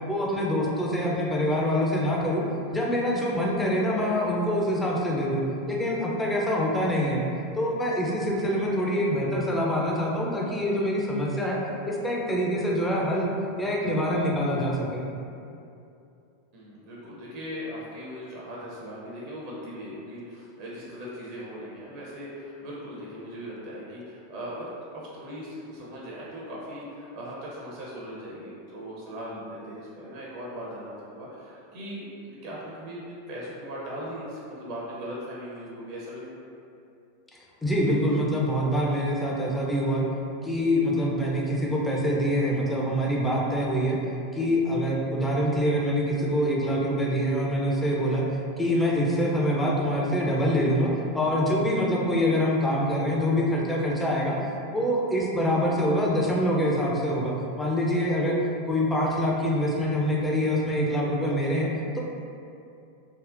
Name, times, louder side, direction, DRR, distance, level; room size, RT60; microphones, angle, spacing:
voice 1, 0.1-2.4 2.7-7.2 7.6-11.6 11.9-13.3 13.6-15.0 37.6-40.0 40.4-44.0 44.3-54.4 54.7-58.4 58.7-61.7 61.9-62.0, equal, 10° left, -3 dB, 0.5 m, -25 dB
voice 2, 16.5-36.4, equal, 50° right, -5 dB, 0.6 m, -39 dB
3.6 x 2.0 x 2.5 m, 2.7 s
figure-of-eight pair, 90°, 0 cm